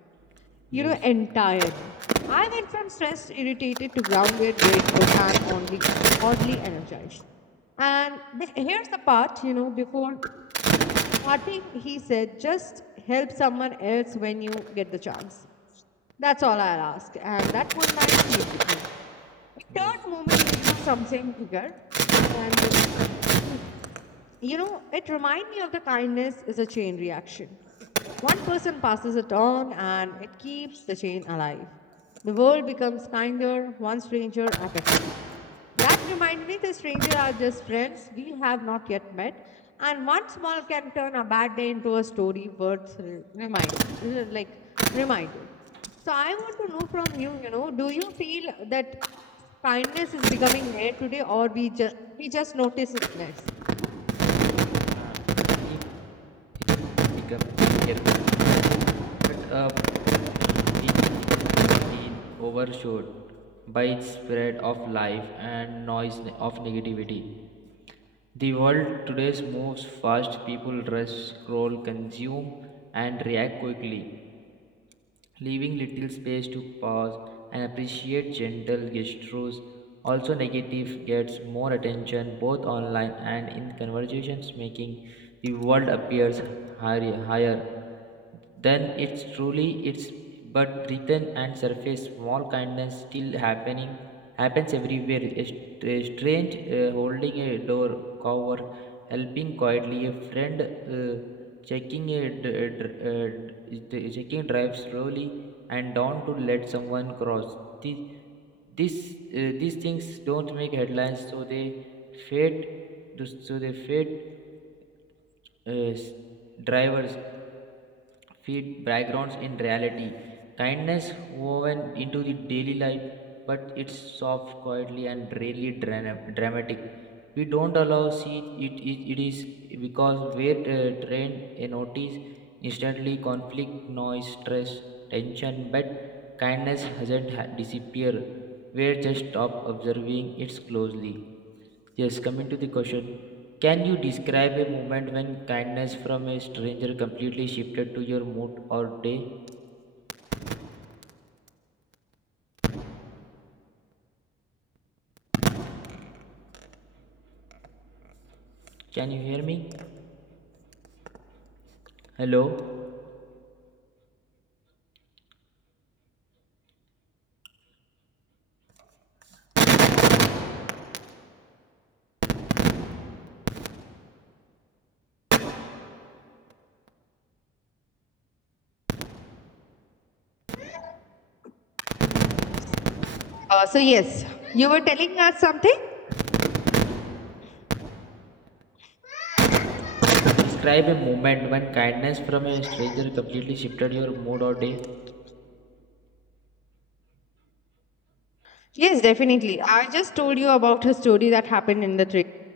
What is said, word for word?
you know, Yes. entirely. I went from stressed, irritated to grounded, grateful, and only oddly energized. And th- here's the part, you know, before parting, he said, just help someone else when you get the chance. That's all I'll ask. And that one line stayed with me. It turned Yes. moving into something bigger. And you know, it reminds me of the kindness is a chain reaction. One person passes it on and it keeps the chain alive. The world becomes kinder, one stranger at a time. That reminds me the strangers are just friends we have not yet met, and one small can turn a bad day into a story worth re- remind, re- like reminder. So I want to know from you, you know, do you feel that kindness is becoming rare today, or we just we just notice it less? Uh, I think it is becoming easier, but uh, it has been overshadowed by its spread of life and noise of negativity. The world today moves fast, people rush, scroll, consume, and react quickly, leaving little space to pause and appreciate gentle gestures. Also, negative gets more attention both online and in conversations, making the world appears higher, higher than it's truly it's but written and surface small kindness still happening happens everywhere. A st- strange uh, holding a door cover, helping quietly a friend, uh, checking a d- d- uh, d- checking drive slowly and down to let someone cross the this uh, these things don't make headlines, so they fade so they fade uh, s- drivers feed backgrounds in reality. Kindness woven into the daily life, but it's soft, quietly, and rarely dra- dramatic. We don't allow see it, it, it is because we're uh, trained in notice instantly conflict, noise, stress, tension, but kindness hasn't ha- disappeared. We're just stop observing it closely. Yes, coming to the question, can you describe a moment when kindness from a stranger completely shifted to your mood or day? Can you hear me? Hello? Uh, so yes, you were telling us something. Describe a moment when kindness from a stranger completely shifted your mood or day. Yes, definitely. I just told you about a story that happened in the train.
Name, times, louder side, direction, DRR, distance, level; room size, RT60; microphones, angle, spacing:
voice 1, 0.7-1.8 2.3-5.8 6.2-7.2 7.8-10.2 11.2-12.7 13.1-15.3 16.2-18.8 19.7-21.7 22.3-22.7 23.5-23.6 24.4-27.5 28.2-31.7 32.2-35.1 35.8-39.3 39.8-43.7 44.0-44.5 44.9-45.5 46.1-48.9 49.6-51.9 52.2-53.3 180.6-181.0 183.3-185.8 187.4-187.5 189.0-190.3 192.6-193.0 198.4-202.2, left 8 dB, 35° left, 16 dB, 0.5 m, -25 dB
voice 2, 4.6-5.4 5.8-6.6 10.5-11.1 17.4-17.5 17.8-18.2 18.7-18.8 19.8-19.9 20.3-20.7 21.9-23.4 27.8-27.9 34.8-35.0 35.8-35.9 37.0-37.1 43.7-43.8 44.8-44.9 45.7-45.9 50.2-50.5 54.1-55.8 56.7-58.8 59.2-59.7 60.1-60.2 60.7-63.1 63.7-67.3 68.3-72.5 72.9-74.0 75.4-77.2 77.5-79.6 80.0-87.6 88.6-90.1 90.4-94.0 94.4-95.5 95.8-98.6 99.1-101.2 101.7-105.3 105.7-107.5 107.8-108.0 108.7-111.7 112.2-112.6 113.1-114.1 115.7-116.1 116.6-117.1 118.4-120.1 120.6-123.0 123.5-126.8 127.4-129.4 129.7-132.2 132.6-134.8 135.1-135.9 136.4-138.2 138.7-141.2 142.0-143.1 143.6-149.2 150.3-150.5 155.4-155.5 158.9-159.6 162.2-162.6 169.6-170.3 172.6-172.7 173.5-173.7 178.9-179.0 182.1-182.3 182.5-182.6 183.0-183.2 186.4-186.5 186.7-186.8 189.4-189.6 190.0-194.8, right 5 dB, 65° right, 9 dB, 1.3 m, -26 dB
22.5 x 14.0 x 8.2 m, 2.4 s
cardioid pair, 90°, 20 cm